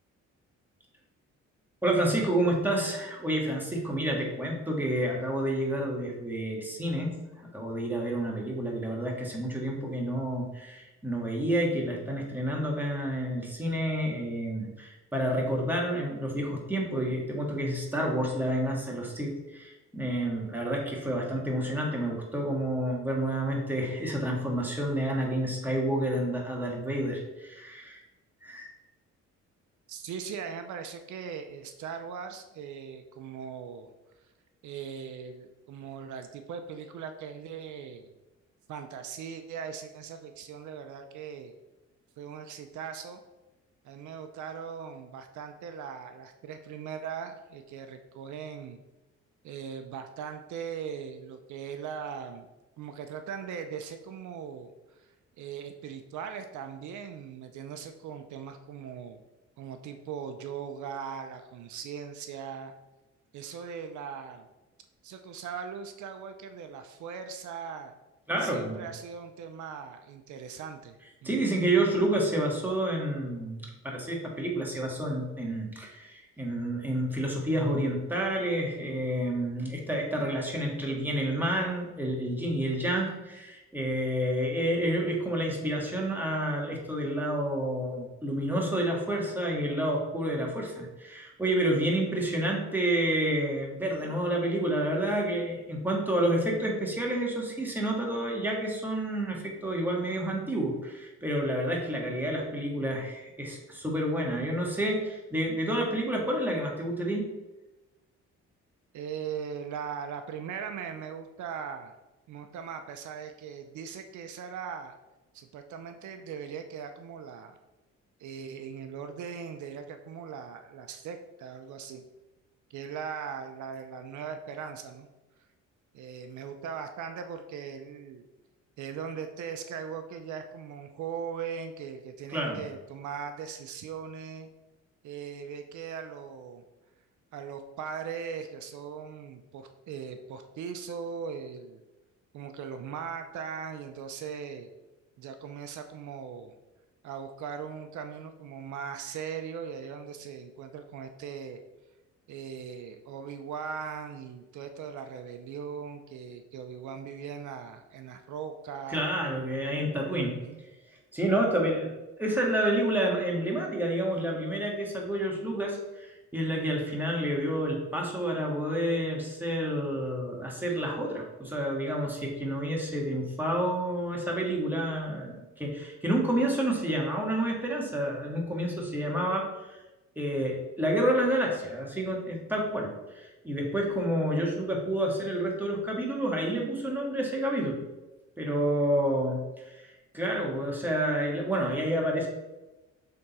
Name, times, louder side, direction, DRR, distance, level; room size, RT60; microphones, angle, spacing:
voice 1, 1.8-7.2 7.5-28.0 28.4-28.7 68.3-68.9 71.2-107.3 132.3-132.7 158.9-160.3 160.9-161.9 162.2-179.8 180.2-187.8 188.4-192.3, right 1 dB, 5° right, -1 dB, 1.7 m, -29 dB
voice 2, 29.9-33.9 34.6-38.1 38.7-41.5 42.2-43.2 43.8-48.8 49.4-52.5 52.8-55.1 55.4-59.2 59.6-62.7 63.3-64.5 65.0-67.9 68.4-70.9 71.2-71.5 108.9-111.9 112.3-114.9 115.3-117.6 118.2-122.0 122.7-125.1 125.9-128.3 128.8-134.5 135.0-136.6 137.3-141.8 142.3-144.7 145.2-146.5 147.0-151.6 152.3-159.1 160.3-160.6, right 7 dB, 75° right, 7 dB, 0.6 m, -39 dB
6.6 x 3.8 x 4.2 m, 1.1 s
cardioid pair, 90°, 30 cm